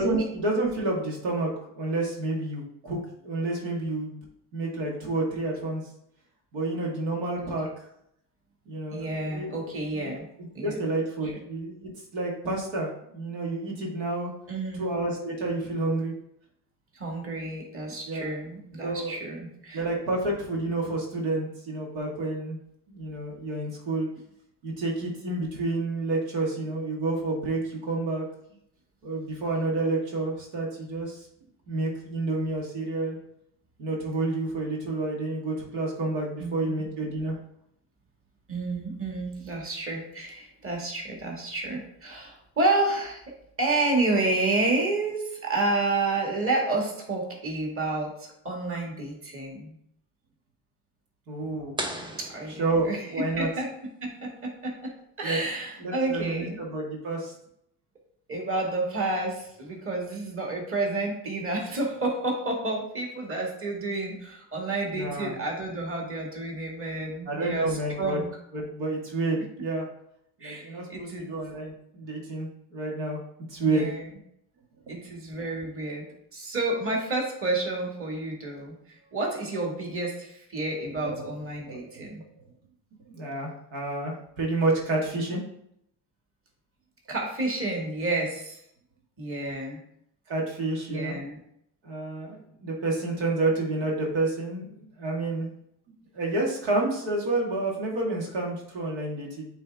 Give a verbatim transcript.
doesn't doesn't fill up the stomach unless maybe you cook, unless maybe you make like two or three at once. But you know the normal pack, you know, Yeah. it, Okay. Yeah. it's just Yeah. a light food. You. I- It's like pasta. You know, you eat it now, two Mhm. hours later you feel hungry. Hungry. That's Yeah. true. That's So true. they're like perfect food, you know, for students. You know, back when you know you're in school, you take it in between lectures. You know, you go for break, you come back uh, before another lecture starts. You just make indomie or cereal, you know, to hold you for a little while. Then you go to class, come back before you make your dinner. Mm-hmm. That's true. That's true. That's true. Well, anyways, uh, let us talk about online dating. Oh, Are you? sure, why not? Let's let's reminisce Okay, about the past. about the past because this is not a present thing at all. People that are still doing online dating, Nah, I don't know how they are doing it, man. I They don't are know, man, but strong. but but it's weird. Yeah, like you're not It supposed to do is, online dating right now. It's weird. yeah, it is very weird. So, my first question for you, though, what is your biggest fear about online dating? Nah, uh, pretty much catfishing. Catfishing, yes. Yeah, Catfish, you know. yeah. Uh, the person turns out to be not the person. I mean, I guess scams as well, but I've never been scammed through online dating.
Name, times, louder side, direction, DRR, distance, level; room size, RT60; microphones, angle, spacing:
voice 1, 0.0-4.2 4.5-5.8 6.5-7.9 8.7-14.3 14.7-16.1 18.1-18.3 18.8-19.2 19.7-22.6 22.9-24.1 24.6-28.2 29.0-31.3 31.7-33.2 33.8-37.4 51.3-51.7 52.6-53.5 55.2-55.4 55.8-57.3 64.9-65.4 67.3-68.2 68.5-69.8 70.4-73.2 73.5-73.9 81.0-81.2 81.7-82.1 83.1-85.4 90.3-91.2 91.8-95.5 96.1-99.5, right 2 dB, 70° right, -2 dB, 2.0 m, -29 dB
voice 2, 8.9-10.2 10.5-10.9 14.5-14.9 16.9-19.8 36.4-36.9 38.5-43.2 43.6-49.7 52.2-53.1 53.4-53.7 54.0-54.9 55.2-56.6 58.3-68.3 70.4-71.3 73.6-74.1 74.9-82.2 87.1-88.6 89.2-89.8 90.9-91.4, right 2 dB, 25° right, -1 dB, 1.9 m, -30 dB
sound 1, 51.8-53.4, right 1 dB, 10° right, 0.7 m, -37 dB
8.2 x 3.4 x 3.5 m, 0.74 s
supercardioid pair, 85°, 48 cm